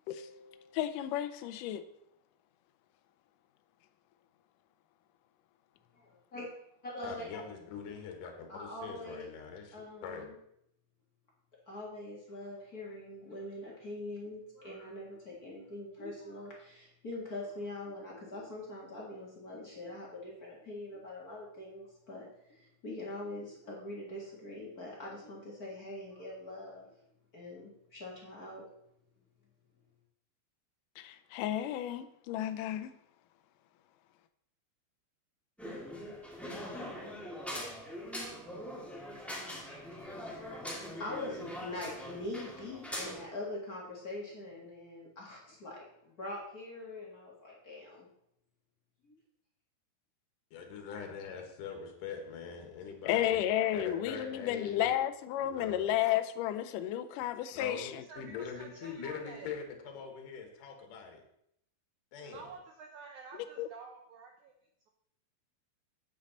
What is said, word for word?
taking breaks and shit. I get this dude in here got the most sense right now. That shit um, crazy. Always love hearing women opinions, and I never take anything personal. You can cuss me out when I, cause I sometimes I'll be on some other shit. I have a different opinion about a lot of things, but we can always agree to disagree. But I just want to say hey and give love and shout y'all out. Hey, Lada. I was on like knee deep in that other conversation, and then I was like brought here, and I was like, damn. Yeah, just had to have self-respect, man. Anybody? Hey, hey, we leave in the last room. In the last room, it's a new conversation. No, she literally, she literally said to come over here and talk about it. Damn. I want to say something, and I'm just down before I can't get to.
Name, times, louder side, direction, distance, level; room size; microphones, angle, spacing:
voice 1, 0.1-1.8 31.0-32.9 53.1-58.0 63.6-63.7, left 12 dB, 85° left, 1.9 m, -32 dB
voice 2, 5.9-6.5 6.8-7.2 8.5-9.3 9.7-10.3 11.7-26.9 27.3-28.6 40.5-40.6 41.0-48.1 49.0-49.2, left 1 dB, 35° left, 1.6 m, -43 dB
voice 3, 7.0-10.3 50.5-53.4 53.7-55.0 55.4-55.8 57.5-61.2 62.1-62.5, left 6 dB, 65° left, 2.8 m, -43 dB
club natacio domino, 35.6-43.2, equal, ahead, 1.3 m, -42 dB
voice 4, 38.7-40.9, right 1 dB, 55° right, 2.1 m, -60 dB
voice 5, 57.9-59.5 62.2-64.5, right 5 dB, 80° right, 1.7 m, -50 dB
8.8 x 8.3 x 4.2 m
omnidirectional pair, 4.4 m